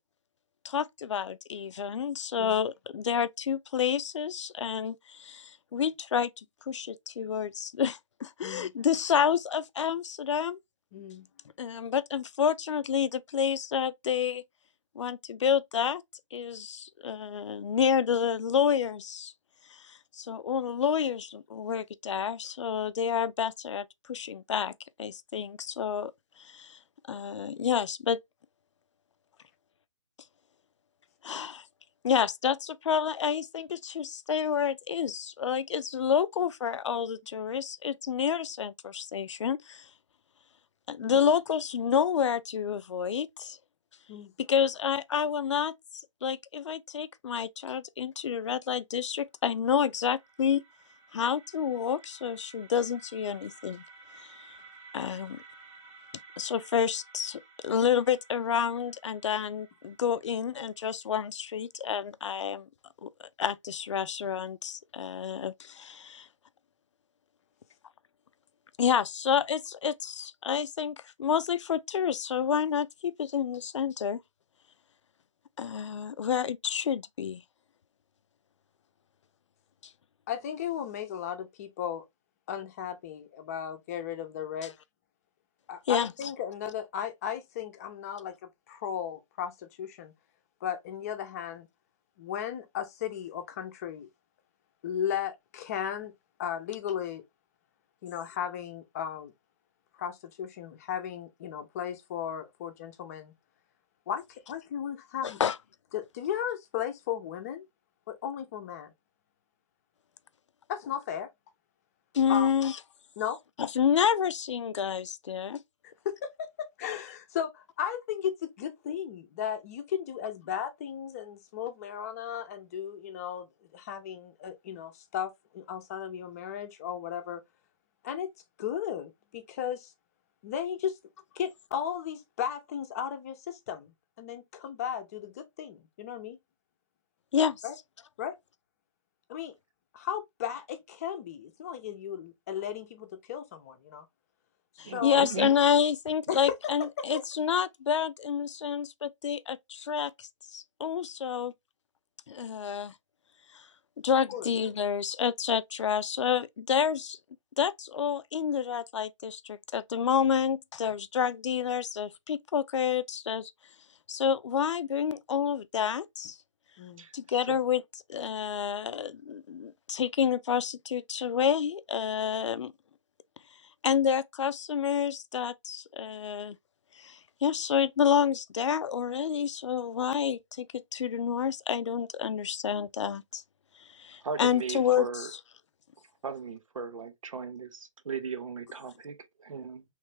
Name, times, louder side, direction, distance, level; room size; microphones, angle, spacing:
voice 1, 0.6-10.6 11.6-14.4 15.0-16.0 16.3-19.3 19.7-24.7 25.0-26.1 26.4-26.8 27.1-28.2 31.2-31.6 32.0-39.9 40.9-43.6 44.4-45.7 46.2-50.6 51.1-53.8 54.2-54.5 54.9-55.4 56.4-62.7 63.0-63.1 63.4-66.3 68.8-74.2 75.6-77.4 85.9-86.1 105.2-105.6 112.1-112.8 113.6-115.6 137.3-137.6 144.8-151.5 152.3-152.9 153.5-153.6 154.0-157.2 157.6-163.5 164.1-166.4 167.1-167.8 168.1-172.7 173.8-176.6 177.0-183.4 183.8-185.3, left 8 dB, 65° left, 0.4 m, -29 dB
voice 2, 10.9-11.3 41.0-41.2 44.1-44.3 80.3-82.0 82.5-84.7 85.7-90.1 90.6-91.7 92.2-94.1 94.8-96.1 96.4-97.2 98.0-99.3 100.0-103.3 104.1-105.4 105.9-107.6 108.1-108.9 110.7-111.3 112.3-112.5 113.2-113.4 115.8-116.3 116.6-127.4 128.0-128.3 128.6-129.9 130.4-130.9 131.3-136.4 137.6-137.7 138.2-138.3 139.3-139.5 139.9-144.1 144.8-145.2 146.3-146.6 147.1-147.2 154.3-154.5 166.8-167.1, left 9 dB, 30° left, 0.7 m, -35 dB
sound 1, 49.4-61.4, right 3 dB, 15° right, 0.6 m, -55 dB
voice 3, 144.9-145.5 167.0-167.1 167.5-167.6 184.2-185.3 186.2-189.8, right 6 dB, 85° right, 0.8 m, -37 dB
3.2 x 3.2 x 3.2 m
hypercardioid pair, 155°, 17 cm